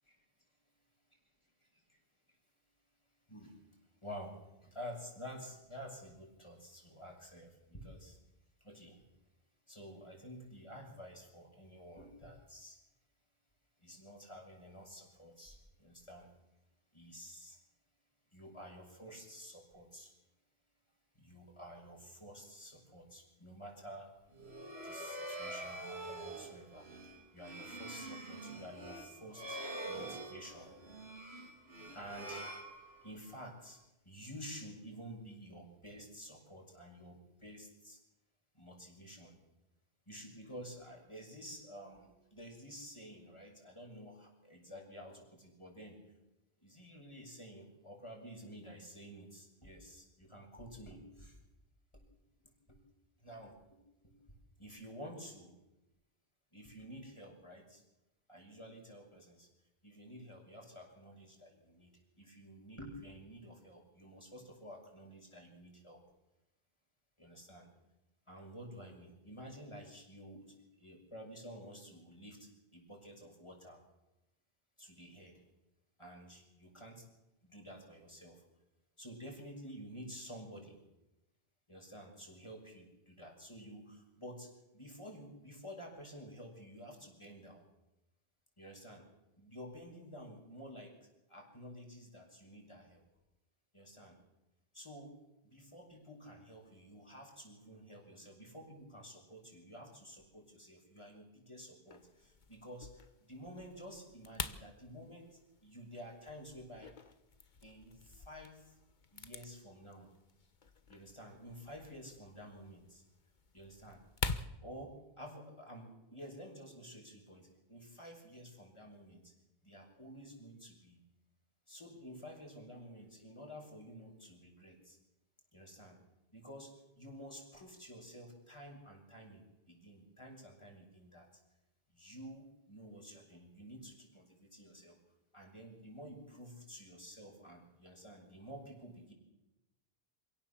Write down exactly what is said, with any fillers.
Wow, that's that's that's a good thought to ask self because okay, so I think the advice for anyone that is not having enough support, you understand, is you are your first support. You are your first support, no matter the situation or whatsoever. You are your first support. You are your first motivation. And in fact, you should even be your best support and your best motivation. You should because I, there's this um there's this saying, right? I don't know how- exactly how to put it, but then is it really a saying, or probably it's me that is saying it? Yes, you can quote me. Now, if you want to, if you need help, right? I usually tell persons, if you need help, you have to acknowledge that you need. If you need, if you're in need of help, you must first of all acknowledge that you need help. You understand? And what do I mean? Imagine like you, you probably someone wants to lift a bucket of water to the head, and you can't do that by yourself. So definitely you need somebody, you understand, to help you do that. So you, but before you, before that person will help you, you have to bend down. You understand? Your bending down more like acknowledges that you need that help. You understand? So before people can help you, you have to even help yourself. Before people can support you, you have to support yourself. You are your biggest support. Because the moment, just imagine that the moment you, there are times whereby in five years from now, you understand? In five years from that moment, you understand? Or after, um, yes, let me just go straight to the point. In five years from that moment, they are always going to be. So in five years from that moment, in order for you not to regret, you understand? Because you must prove to yourself time and time again, times and time again that you know what you're doing. You need to keep motivating yourself. And then the more you prove to yourself and you understand, the more people begin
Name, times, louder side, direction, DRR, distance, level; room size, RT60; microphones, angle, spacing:
voice 1, 3.3-3.6 4.0-8.2 8.6-9.1 9.7-12.8 13.8-16.3 16.9-17.6 18.3-20.1 21.1-24.1 24.8-26.9 27.3-30.7 31.9-32.5 33.0-38.0 38.5-39.4 40.1-46.0 46.6-51.4 51.9-52.0 52.7-52.8 53.2-55.6 56.5-57.8 58.3-59.5 59.8-61.9 62.2-66.0 67.2-67.7 68.3-73.8 74.8-75.4 76.0-77.1 77.4-78.4 79.0-80.8 81.7-87.6 88.6-89.1 89.4-91.0 91.3-93.0 93.7-94.2 94.7-106.9 107.6-108.8 109.1-110.1 110.9-113.0 113.5-114.0 114.6-119.3 119.6-121.0 121.7-125.0 125.5-126.0 126.3-131.3 131.9-135.0 135.3-139.1, equal, 30° left, 0 dB, 6.5 m, -51 dB
sound 1, 24.3-33.4, right 1 dB, 80° right, 3.1 m, -45 dB
sound 2, 101.9-114.5, left 4 dB, 50° left, 1.3 m, -47 dB
27.0 x 17.0 x 7.4 m, 0.95 s
omnidirectional pair, 1.1 m